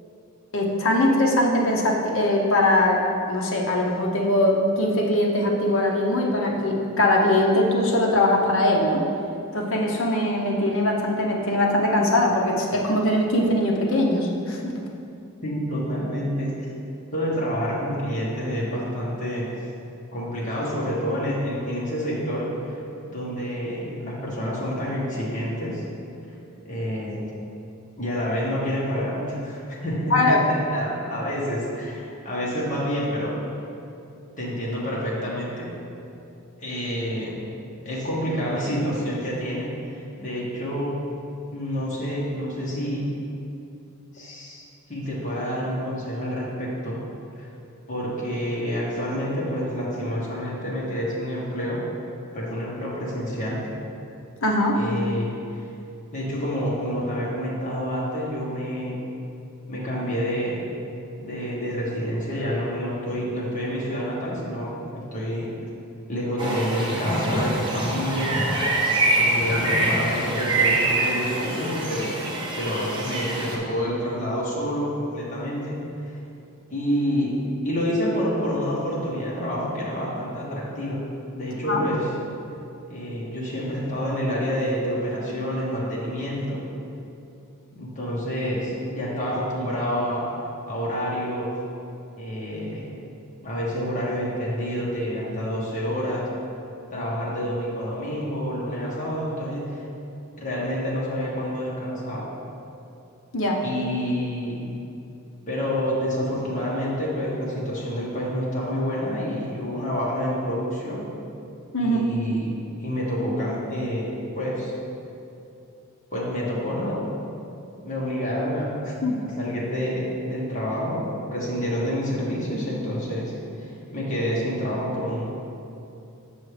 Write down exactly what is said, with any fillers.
Es tan estresante pensar que, eh, para, no sé, a lo mejor tengo quince clientes activos ahora mismo y para que cada cliente tú solo trabajas para él, ¿no? Entonces eso me, me tiene bastante, me tiene bastante cansada porque es, es como tener quince niños pequeños. Sí, totalmente. Esto de trabajar con clientes es bastante complicado, sobre todo en, en en ese sector donde las personas son tan exigentes, eh, y a la vez no quieren pagar mucho. Claro. A, a veces, a veces va bien, pero te entiendo perfectamente. Eh, es complicada la situación que tienen. De hecho, no sé, no sé si, si te pueda dar un consejo al respecto, porque actualmente, pues lastimosamente me quedé sin empleo, perdí un empleo presencial. Ajá. Eh, de hecho, como, como te había comentado antes, yo me, me cambié de, de, de residencia, ya no, no estoy, no estoy en mi ciudad natal, sino estoy lejos de, de mi casa, de mi familia, eh, lastimosamente pues tuve que tomar una decisión y pues de momento me, me tocó el traslado solo completamente y, y lo hice por, por una oportunidad de trabajo que era bastante atractiva. De hecho, Ajá. pues eh, yo siempre he estado en el área de, de operaciones, mantenimiento, entonces ya estaba acostumbrado a, a horarios, eh, a veces horarios extendidos de hasta doce horas, trabajar de domingo a domingo, lunes a sábado, entonces realmente no sabía cuándo descansaba. Ya. Y, pero desafortunadamente, pues la situación del país no está muy buena y hubo una baja en producción Ujú. y, y me tocó, ca- eh, pues, pues me tocó, ¿no? Me obligaron a, a salir de, del trabajo, prescindieron de mis servicios, entonces me quedé sin trabajo por un,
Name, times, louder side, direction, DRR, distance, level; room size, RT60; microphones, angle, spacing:
voice 1, 0.5-3.0 3.3-9.0 9.5-14.7 30.1-30.5 54.4-54.8 81.7-81.8 103.3-103.6 111.7-112.0 119.0-119.1, left 1 dB, 60° left, -1 dB, 0.8 m, -21 dB
voice 2, 15.4-16.5 17.1-19.5 20.1-22.8 23.1-25.8 26.6-27.2 28.0-33.4 34.4-35.8 36.6-41.0 41.5-43.1 44.1-44.6 44.9-47.0 47.4-47.5 47.9-51.8 52.3-53.6 54.7-55.7 56.1-59.0 59.7-60.7 61.2-65.5 66.1-68.4 69.1-72.1 72.6-76.2 76.7-81.0 81.3-82.1 82.9-86.6 87.7-90.3 90.7-91.5 92.2-92.9 93.4-96.3 96.9-99.8 100.4-102.3 103.6-104.7 105.5-111.1 111.8-114.7 116.1-117.0 117.8-123.3 123.6-125.2, equal, 35° left, -6 dB, 1.3 m, -28 dB
June night, 66.4-73.6, right 2 dB, 20° right, 0.7 m, -24 dB
6.3 x 6.2 x 3.3 m, 2.7 s
head